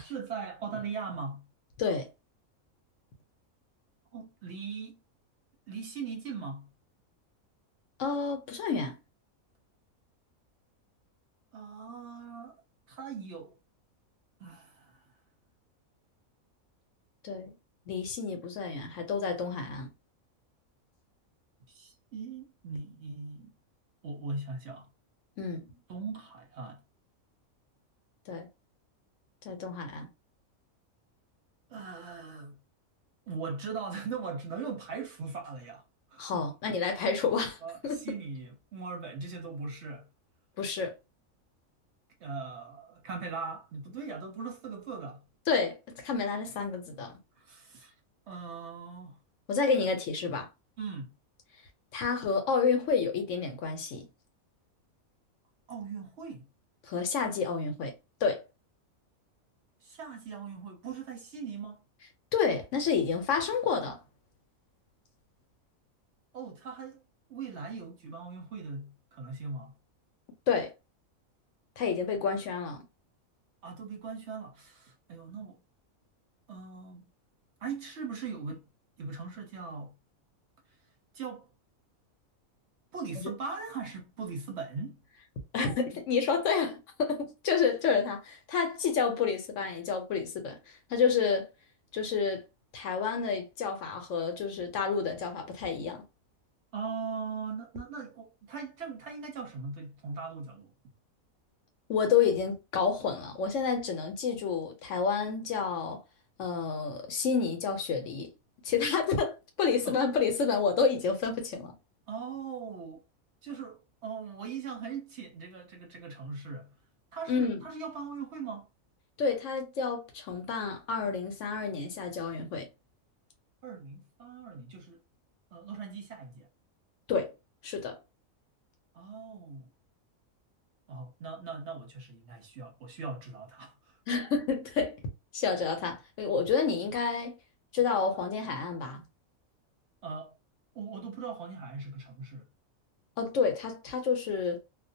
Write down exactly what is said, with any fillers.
是在澳大利亚吗？对，哦，离离悉尼近吗？呃，不算远。啊，它有，对，离悉尼不算远，还都在东海岸。悉尼，我我想想，嗯，东海岸，对，在东海岸。呃，我知道的，那我只能用排除法了呀。好，那你来排除吧。呃，悉尼、墨尔本这些都不是，不是，呃，堪培拉，你不对呀，都不是四个字的。对，堪培拉是三个字的。嗯、我再给你一个提示吧，嗯，它和奥运会有一点点关系，奥运会，和夏季奥运会。对，夏季奥运会不是在悉尼吗？对，那是已经发生过的。哦，它还未来有举办奥运会的可能性吗？对，它已经被官宣了。啊，都被官宣了。哎呦，那我，嗯、哎，是不是有个有个城市叫叫布里斯班还是布里斯本？你说对了，就是就是它，它既叫布里斯班，也叫布里斯本，它就是就是台湾的叫法和就是大陆的叫法不太一样。哦，那那那我它正它应该叫什么？对，从大陆角度。我都已经搞混了，我现在只能记住台湾叫呃悉尼叫雪梨，其他的布里斯班布里斯本我都已经分不清了。哦，就是哦，我印象很紧，这个这个这个城市，它是它嗯，是要办奥运会吗？对，它要承办二零三二年夏季奥运会。二零三二年，就是呃洛杉矶下一届。对，是的。哦哦，那那那我确实应该需要，我需要知道它。对，是要知道它。呃我觉得你应该知道黄金海岸吧？呃，我我都不知道黄金海岸是个城市。哦，对，它它就是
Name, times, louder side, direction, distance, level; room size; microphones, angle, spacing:
voice 1, 0.0-1.5 4.1-5.0 5.7-6.7 11.5-12.6 12.9-13.6 14.4-15.0 21.7-23.5 24.0-24.9 25.9-26.8 31.7-32.6 33.3-35.8 36.1-36.5 37.6-40.1 42.2-45.2 47.4-47.9 48.3-49.2 50.8-51.1 55.7-56.5 59.8-61.8 66.3-67.0 67.3-69.7 73.6-75.6 76.5-77.1 77.6-78.6 79.0-79.9 81.1-81.5 82.9-85.0 96.7-100.7 109.8-110.0 112.1-113.0 113.4-116.7 117.1-118.7 123.6-125.0 125.5-126.5 128.9-129.7 130.9-133.7 140.0-140.3 140.7-142.4, right 5 dB, 65° right, 0.8 m, -40 dB
voice 2, 8.0-9.0 17.2-17.5 17.9-19.9 25.4-25.7 28.3-28.5 29.4-30.1 36.2-38.0 40.6-40.9 45.5-47.1 49.5-50.5 51.9-54.0 56.9-57.9 58.2-58.4 62.3-64.0 70.5-70.7 71.8-72.8 83.1-83.2 85.5-91.5 91.9-92.4 92.7-96.0 101.9-106.0 106.4-108.3 108.6-111.8 117.3-117.6 119.2-122.7 127.1-127.3 127.6-128.0 134.1-134.9 135.3-137.4 137.7-139.0 143.2-144.6, left 5 dB, 70° left, 0.9 m, -29 dB
2.4 x 2.1 x 2.6 m
omnidirectional pair, 1.5 m